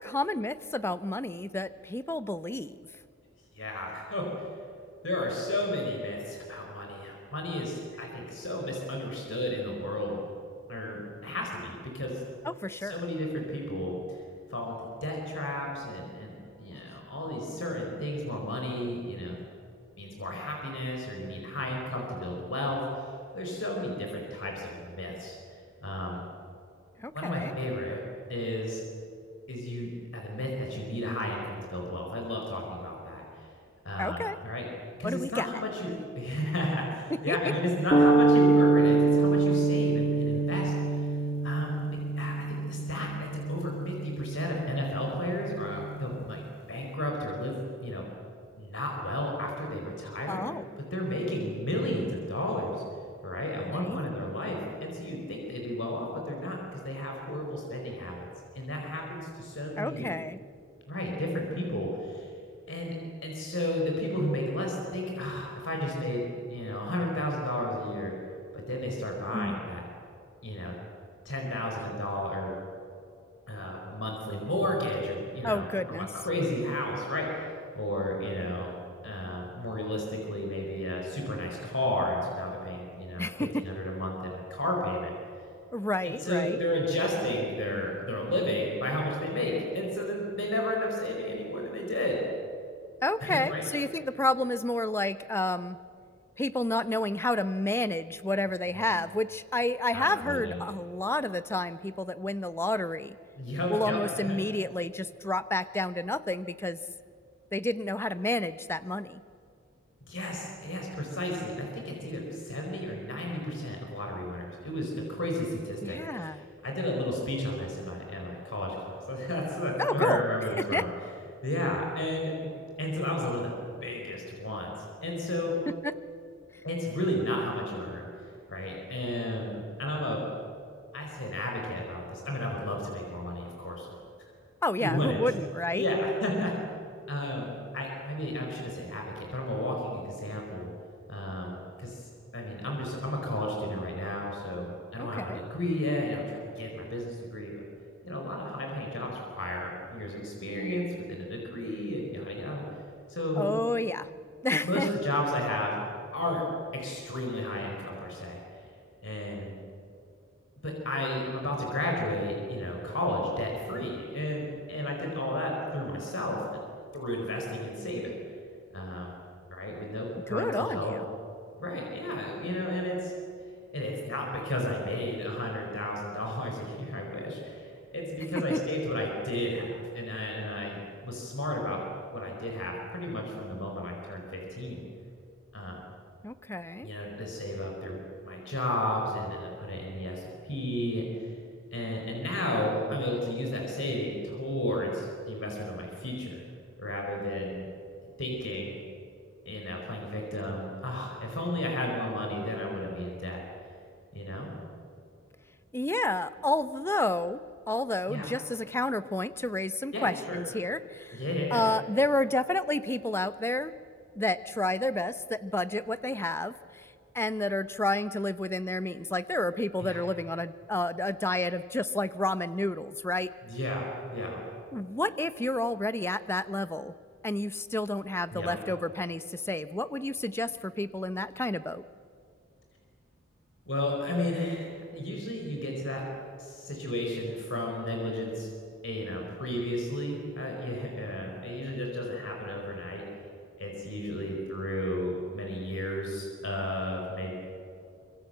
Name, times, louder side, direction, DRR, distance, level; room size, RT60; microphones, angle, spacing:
voice 1, 0.0-2.8 12.4-13.0 27.0-27.5 34.0-34.4 35.0-35.5 37.1-37.4 50.3-50.6 53.7-54.0 59.8-60.4 69.3-69.6 75.4-76.1 83.2-83.6 85.7-86.6 93.0-95.8 96.4-103.2 103.7-106.8 107.5-109.2 115.8-116.5 119.8-120.2 120.7-120.8 125.8-125.9 134.6-135.8 145.0-145.4 153.4-154.1 154.4-154.9 170.3-171.1 178.5-178.6 186.2-186.9 205.7-207.4 207.7-211.2 211.5-213.7 214.2-223.3 224.7-226.9 227.2-231.8, left 2 dB, 15° left, 14 dB, 0.6 m, -30 dB
voice 2, 3.5-4.5 5.0-10.2 10.7-12.2 12.8-14.2 14.5-19.4 20.0-25.4 25.8-26.2 27.1-28.0 28.3-28.8 29.5-33.5 33.8-34.6 35.0-41.1 41.4-46.4 46.7-48.0 48.6-50.4 50.8-52.8 53.2-58.3 58.5-60.1 60.9-62.3 62.7-63.0 63.2-68.1 68.5-69.8 70.4-70.7 71.2-72.6 73.5-78.7 79.0-83.3 83.6-85.1 86.0-92.2 93.2-93.7 98.7-98.9 99.9-100.6 103.4-104.4 110.1-120.9 121.4-122.5 122.8-123.5 123.8-125.5 126.6-128.1 128.5-130.2 130.9-134.0 134.8-135.2 135.7-136.5 137.1-140.7 141.1-147.7 148.0-152.6 153.1-153.5 154.6-155.8 156.1-156.4 156.7-158.6 159.0-159.6 160.6-166.4 166.9-168.2 168.7-169.1 169.5-171.0 171.6-173.1 173.7-181.8 182.1-184.8 185.5-185.8 186.8-191.3 191.7-196.4 196.8-197.7 198.2-198.8 199.4-203.4 204.1-204.6 208.1-208.3 209.9-210.4 211.1-211.7 219.8-220.0 223.4-224.4 228.3-228.6 233.7-236.0 236.4-238.5 238.8-243.0 243.6-247.3, left 1 dB, 85° left, 1 dB, 4.8 m, -33 dB
sound 1, 37.9-46.3, right 3 dB, 30° left, 2.0 m, -26 dB
25.5 x 24.5 x 7.9 m, 2.5 s
head